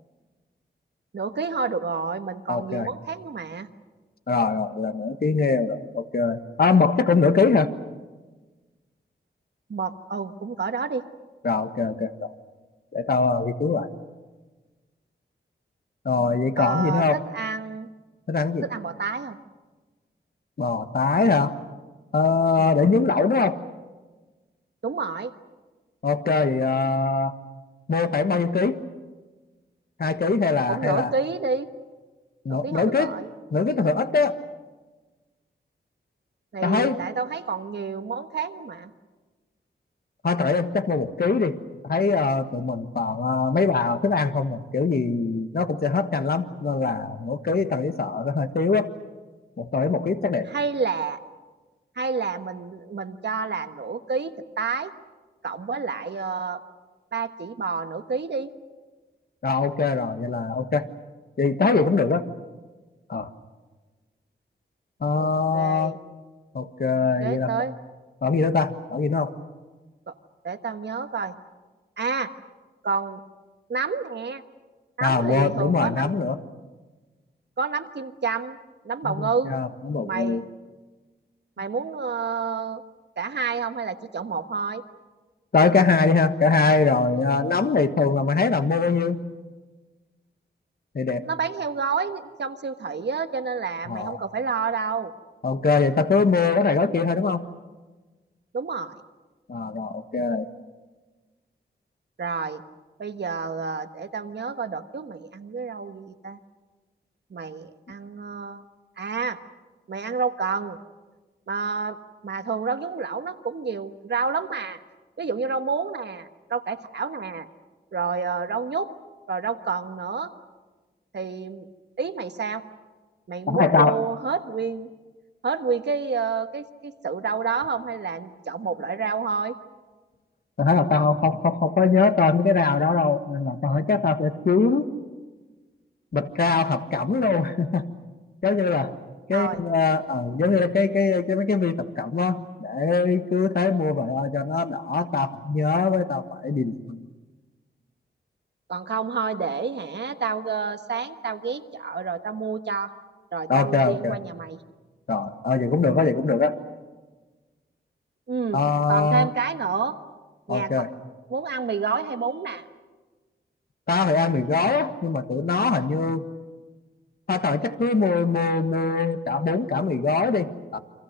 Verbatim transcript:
Nửa ký thôi được rồi, mình còn okay. nhiều món khác nữa mà. Rồi, rồi là nửa ký heo rồi, ok. À, mật chắc cũng nửa ký hả? Mật, ừ, cũng cỡ đó đi. Rồi, ok, ok. Rồi. Để tao ghi chú lại. Rồi, vậy còn ờ, gì nữa không? Thích ăn... Thích ăn gì? Thích ăn bò tái không? Bò tái hả? Ờ, để nhúng lẩu đúng không? Đúng rồi. Ok, thì uh, mua khoảng bao nhiêu ký? Hai ký hay là... Hay nửa là... ký đi. Nửa, nửa ký? Nửa ký thật ít đó. Thì tao thấy... tại tao thấy còn nhiều món khác nữa mà. Thôi tại chắc mua một ký đi. Thấy uh, tụi mình còn uh, mấy bà thích ăn không mà. Kiểu gì nó cũng sẽ hết nhanh lắm. Nên là nửa ký tao nghĩ sợ nó hơi xíu á. Một tới một ký chắc đẹp. Hay là hay là mình mình cho là nửa ký thịt tái cộng với lại uh, ba chỉ bò nửa ký đi. Rồi ok rồi, vậy là ok. Thì tái gì cũng được á. Ờ. Uh, ok. Vậy là tới. Còn gì nữa ta? Còn gì nữa không? Để tao nhớ coi. À, còn nấm nè. Nấm à, quên, đúng rồi, nấm nữa. Có nấm kim châm, nấm bào ngư. À, nấm bào mày ngư. Mày muốn uh, cả hai không hay là chỉ chọn một thôi? Tới cả hai đi ha, cả hai rồi. Uh, nấm thì thường là mày thấy là mua bao nhiêu? Thì đẹp. Nó bán theo gói trong siêu thị á, cho nên là à. mày không cần phải lo đâu. Ok, vậy ta cứ mua cái này gói kia thôi đúng không? Đúng rồi. À, rồi ok. Rồi, bây giờ để tao nhớ coi đợt trước mày ăn cái rau gì ta? Mày ăn à, mày ăn rau cần. Mà mà thường rau nhúng lẩu nó cũng nhiều rau lắm mà. Ví dụ như rau muống nè, rau cải thảo nè, rồi uh, rau nhút, rồi rau cần nữa. Thì ý mày sao? Mày muốn mua hết nguyên hết nguyên cái uh, cái cái sự rau đó không hay là chọn một loại rau thôi? Tao thấy là tao không không không có nhớ tên cái rau đó đâu, nên là tao hỏi chắc tao sẽ kiếm bịch rau thập cẩm luôn. Giống như là cái uh, giống như là cái cái cái mấy cái viên thập cẩm đó, để cứ thế mua vậy thôi cho nó đỏ, tao nhớ với tao phải đi. Còn không thôi để hả tao uh, sáng tao ghé chợ rồi tao mua cho, rồi tao okay, đi okay. qua nhà mày. Rồi, ờ vậy cũng được á, vậy cũng được á. Ừ, uh... còn thêm cái nữa. Nhà okay. muốn ăn mì gói hay bún nè? Tao thì ăn mì gói nhưng mà tụi nó hình như tao tao chắc cứ mua mua mua cả bún cả mì gói đi.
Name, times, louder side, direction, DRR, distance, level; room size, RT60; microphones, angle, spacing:
voice 1, 1.1-3.7 9.7-11.0 16.6-17.9 18.6-19.4 22.6-23.0 24.8-25.3 30.7-31.7 32.5-33.3 36.5-38.9 50.5-51.2 52.0-54.3 54.6-54.9 55.4-56.6 57.1-58.5 65.1-65.3 65.5-66.0 67.2-67.7 70.1-70.2 70.4-71.3 72.0-72.3 72.8-73.2 73.7-74.4 75.0-76.1 77.6-78.6 78.8-79.5 80.0-80.4 81.6-82.8 83.2-84.8 91.3-95.1 98.5-99.0 102.2-102.6 103.0-106.4 107.3-108.6 109.0-109.4 109.9-110.8 111.5-112.0 112.2-114.8 115.2-117.5 117.9-118.9 119.3-120.3 121.1-121.7 122.0-122.6 123.3-124.9 125.4-129.5 139.3-139.6 148.7-152.9 153.3-154.6 158.3-158.6 158.9-160.0 160.5-160.7 161.3-162.6, right 5 dB, 65° right, 8 dB, 1.4 m, -29 dB
voice 2, 2.5-2.9 4.3-7.7 11.4-12.3 12.9-13.9 16.0-17.2 18.3-18.7 20.6-21.5 22.1-23.6 26.0-27.3 27.9-28.8 30.0-31.1 32.4-33.1 33.5-34.4 36.6-37.0 40.2-48.9 49.6-50.5 59.4-60.8 61.4-62.3 63.1-63.3 65.0-65.9 66.5-67.5 68.2-69.3 75.0-76.4 79.0-80.4 85.5-89.2 90.9-91.3 93.9-94.2 95.4-97.4 99.5-100.5 123.5-124.0 130.6-134.9 136.1-137.9 138.4-138.9 139.3-147.1 153.5-154.2 155.1-156.6 158.5-159.3 160.5-160.9 163.9-166.3 167.3-170.8, left 4 dB, 55° left, 9 dB, 1.4 m, -22 dB
29.5 x 24.5 x 6.6 m, 1.3 s
wide cardioid pair, 130°, 19 cm